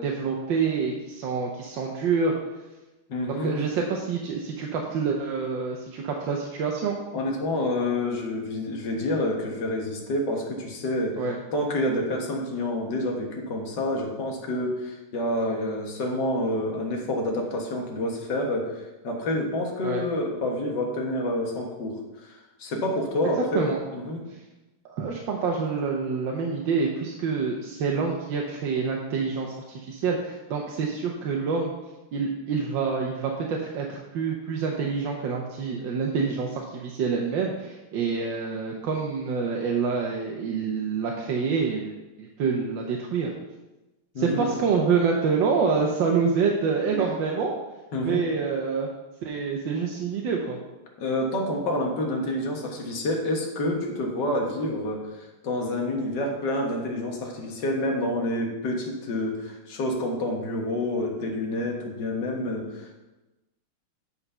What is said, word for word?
développées et qui sont, qui sont dures. Donc, euh, je Mhm. sais pas si tu, si tu captes le, si tu captes la situation. Honnêtement, euh, je, vais je vais dire que je vais résister parce que tu sais, Ouais, tant qu'il y a des personnes qui ont déjà vécu comme ça, je pense qu'il y a, il y a seulement euh, un effort d'adaptation qui doit se faire. Après, je pense ouais, que la vie va tenir euh, son cours. Je sais pas pour toi, après. exactement. Mhm. Euh, Je partage la, la même idée, et puisque c'est l'homme qui a créé l'intelligence artificielle, donc c'est sûr que l'homme, il, il va, il va peut-être être plus, plus intelligent que l'inti- l'intelligence artificielle elle-même, et euh, comme euh, elle l'a, il l'a créée, il peut la détruire. C'est pas ce Mhm. qu'on veut maintenant, euh, ça nous aide énormément, mais Mhm. euh, c'est, c'est juste une idée, quoi. Euh, tant qu'on parle un peu d'intelligence artificielle, est-ce que tu te vois vivre dans un univers plein d'intelligence artificielle, même dans les petites euh, choses comme ton bureau, euh, tes lunettes, ou bien même...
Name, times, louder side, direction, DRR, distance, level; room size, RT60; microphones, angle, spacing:
voice 1, 0.0-2.3 3.4-6.9 11.2-11.4 19.8-20.0 23.5-23.8 24.3-24.4 24.9-31.7 32.1-43.3 44.2-47.5 48.0-48.9 49.2-50.6, right 5 dB, 65° right, 0 dB, 1.4 m, -27 dB
voice 2, 3.1-3.6 7.1-11.2 11.5-24.2 44.2-44.6 47.9-48.2 51.0-63.0, left 1 dB, 55° left, 0 dB, 2.0 m, -28 dB
8.5 x 5.4 x 5.6 m, 1.1 s
omnidirectional pair, 2.4 m